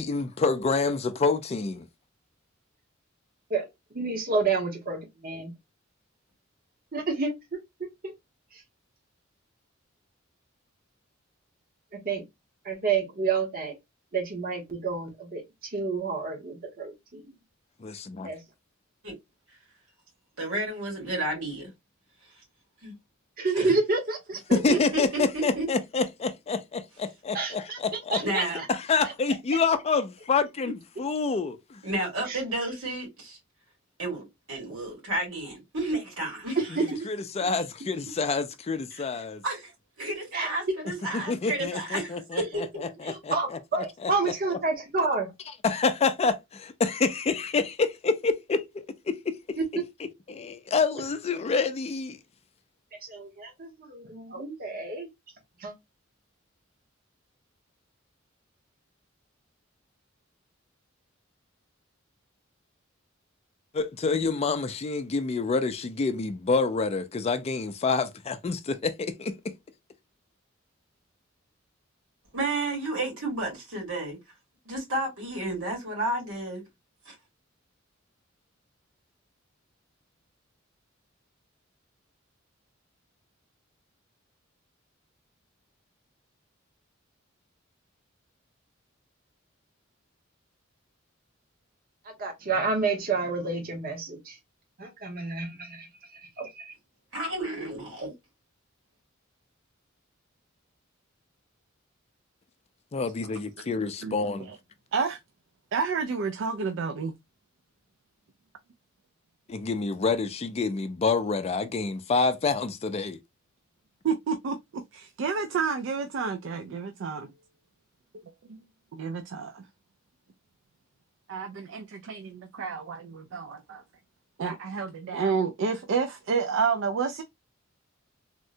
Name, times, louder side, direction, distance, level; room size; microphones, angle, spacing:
voice 1, 0.0-1.9 17.8-18.3 24.5-28.2 28.7-31.8 37.1-39.4 41.1-43.3 44.0-44.1 45.6-49.4 50.3-52.2 63.7-69.5 102.9-104.5 109.5-113.2, left 4 dB, 30° left, 0.4 m, -27 dB
voice 2, 3.9-5.5 6.9-7.3 8.0-8.1 8.5-8.6 11.9-12.2 12.6-13.8 14.1-17.2 18.2-18.4 23.4-24.4 27.3-28.7 29.0-29.1 32.3-32.4 36.6-36.8 40.3-40.5 43.1-45.3 49.6-49.7 53.0-55.1 55.6-55.7 92.0-94.4 94.8-96.7, right 4 dB, 50° right, 1.0 m, -29 dB
voice 3, 20.4-21.7 22.8-22.9 23.5-23.7 24.5-25.6 28.2-28.6 31.8-33.4 34.0-36.6 38.9-39.0 39.4-39.7 40.0-42.9 72.3-74.2 74.7-76.6 77.1-77.2 97.1-98.1, right 2 dB, 90° right, 2.0 m, -31 dB
voice 4, 105.7-107.1 114.0-114.6 114.9-117.3 118.5-118.6 118.9-119.6 121.3-123.8 124.4-127.2, right 5 dB, 65° right, 0.4 m, -29 dB
3.6 x 2.1 x 2.6 m
head